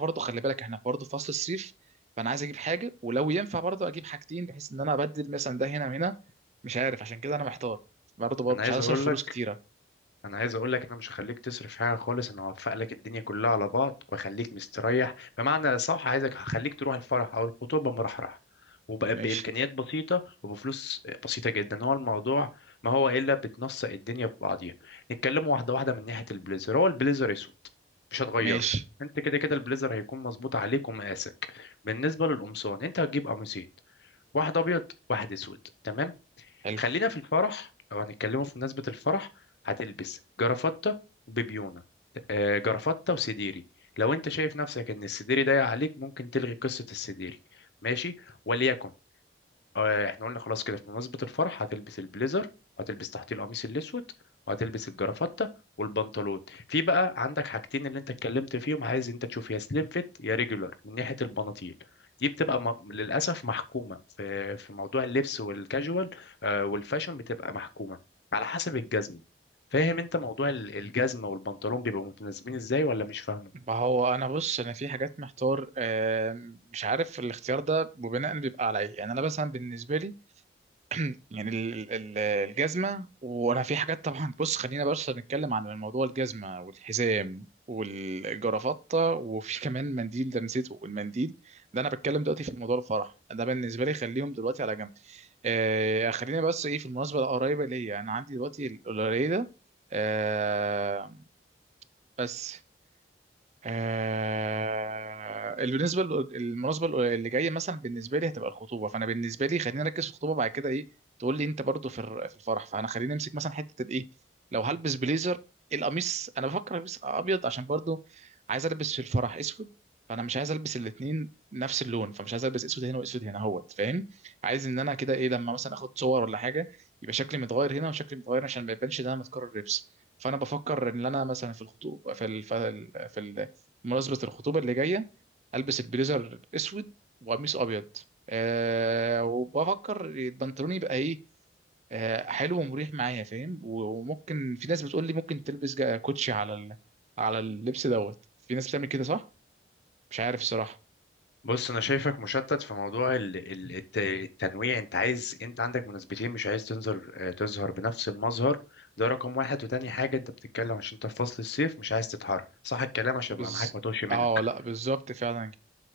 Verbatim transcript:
برضه خلي بالك احنا برضه في فصل الصيف، فانا عايز اجيب حاجه، ولو ينفع برضه اجيب حاجتين بحيث ان انا ابدل مثلا ده هنا وهنا. مش عارف، عشان كده انا محتار برضه برضه انا مش عايز عايز اصرف اقول فلوس لك كتيره. انا عايز اقول لك انا مش هخليك تصرف حاجه خالص، انا هوفق لك الدنيا كلها على بعض واخليك مستريح. بمعنى صح، عايزك هخليك تروح الفرح او الخطوبه مرحرح، وبقى ماشي. بامكانيات بسيطه وبفلوس بسيطه جدا. هو الموضوع ما هو الا بتنسق الدنيا ببعضيها. نتكلموا واحده واحده من ناحيه البليزر. هو البليزر اسود، مش هتغيره. ماشي. انت كده كده البليزر هيكون مظبوط عليك ومقاسك. بالنسبه للقمصان، انت هتجيب قميصين، واحد ابيض واحد اسود، تمام. حلو. خلينا في الفرح، لو هنتكلموا في مناسبة الفرح هتلبس جرافطة وبيبيونة. آه، جرافطة وسديري. لو انت شايف نفسك ان السديري ضايق عليك ممكن تلغي قصة السديري، ماشي. وليكن آه، احنا قلنا خلاص كده في مناسبة الفرح هتلبس البليزر، وهتلبس تحتيه القميص الاسود، وهتلبس الجرافطة والبنطلون. في بقى عندك حاجتين اللي انت اتكلمت فيهم، عايز انت تشوف يا سليم فيت يا ريجولار. من ناحية البناطيل دي بتبقى م... للأسف محكومة في في موضوع اللبس والكاجوال آه، والفاشن، بتبقى محكومة على حسب الجزم. فاهم انت موضوع ال- الجزمة والبنطلون بيبقوا متناسبين ازاي ولا مش فاهمه؟ ما هو انا بص، انا في حاجات محتار، آم، مش عارف الاختيار ده وبناء بيبقى على ايه. يعني انا مثلا بالنسبه لي يعني ال- ال- الجزمه، وانا في حاجات طبعا. بص خلينا بس نتكلم عن الموضوع، الجزمه والحزام والجرافطه، وفي كمان منديل ده نسيته، والمنديل ده انا بتكلم دلوقتي في موضوع الفرح ده بالنسبه لي، خليهم دلوقتي على جنب. آه خلينا بس ايه في المناسبه القريبه ليا. انا عندي دلوقتي القليله ده، آه بس آه بالنسبه لل- المناسبه اللي جايه مثلا بالنسبه لي هتبقى الخطوبه. فانا بالنسبه لي خلينا نركز في الخطوبه، بعد كده ايه تقول لي انت برضو في الر- في الفرح. فانا خلينا نمسك مثلا حته الايه، لو هلبس بليزر القميص، انا بفكر البس ابيض عشان برضو عايز البس في الفرح اسود. فانا مش عايز البس الاثنين نفس اللون، فمش عايز البس اسود هنا واسود هنا اهوت، فاهم؟ عايز ان انا كده ايه لما مثلا اخد صور ولا حاجه يبقى شكلي متغير هنا وشكلي متغير، عشان ما يبانش ان انا متكرر لبس. فانا بفكر ان انا مثلا في الخطوبه في ال... في ال... في ال- مناسبه الخطوبه اللي جايه البس البليزر اسود وقميص ابيض. أه وبفكر البنطلون يبقى ايه، آه، حلو ومريح معايا، فاهم؟ و- وممكن في ناس بتقول لي ممكن تلبس جا- كوتشي على ال... على اللبس دوت. في ناس بتعمل كده صح؟ مش عارف الصراحه. بص انا شايفك مشتت في موضوع ال- ال- الت- التنويع. انت عايز، انت عندك مناسبتين مش عايز تنظر آه، تظهر بنفس المظهر. ده رقم واحد. وتاني حاجة انت بتتكلم عشان انت في فصل الصيف مش عايز تتحر، صح الكلام؟ عشان ابقى معاك بز ما توهش اه منك. لا بالظبط فعلا.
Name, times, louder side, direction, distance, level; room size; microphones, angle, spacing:
voice 1, 0.0-1.7 2.2-6.1 6.6-7.8 8.2-9.5 19.1-19.4 28.4-28.8 36.6-36.9 73.7-80.1 80.9-99.5 99.9-101.2 102.2-102.6 103.6-110.8 111.2-114.0 114.5-115.4 115.7-119.7 120.1-126.7 127.0-129.8 130.2-133.5 133.8-135.1 135.5-136.9 137.2-141.2 141.9-146.8 147.2-148.1 148.5-149.3 150.1-150.8 163.4-163.7 164.1-165.6, right 3 dB, 40° right, 0.5 m, -30 dB
voice 2, 8.5-9.1 10.2-18.4 18.9-22.5 22.8-27.5 28.1-28.6 29.0-33.7 34.3-34.8 35.1-35.6 35.8-36.1 36.8-39.3 39.6-40.9 41.3-41.8 42.3-43.6 44.0-47.4 47.8-48.1 48.5-48.9 49.7-52.5 52.9-54.0 54.5-55.5 55.8-61.7 62.2-68.0 68.3-69.2 69.7-73.5 151.4-160.2 160.5-164.3, left 3 dB, 75° left, 0.9 m, -30 dB
7.8 x 6.6 x 3.0 m
head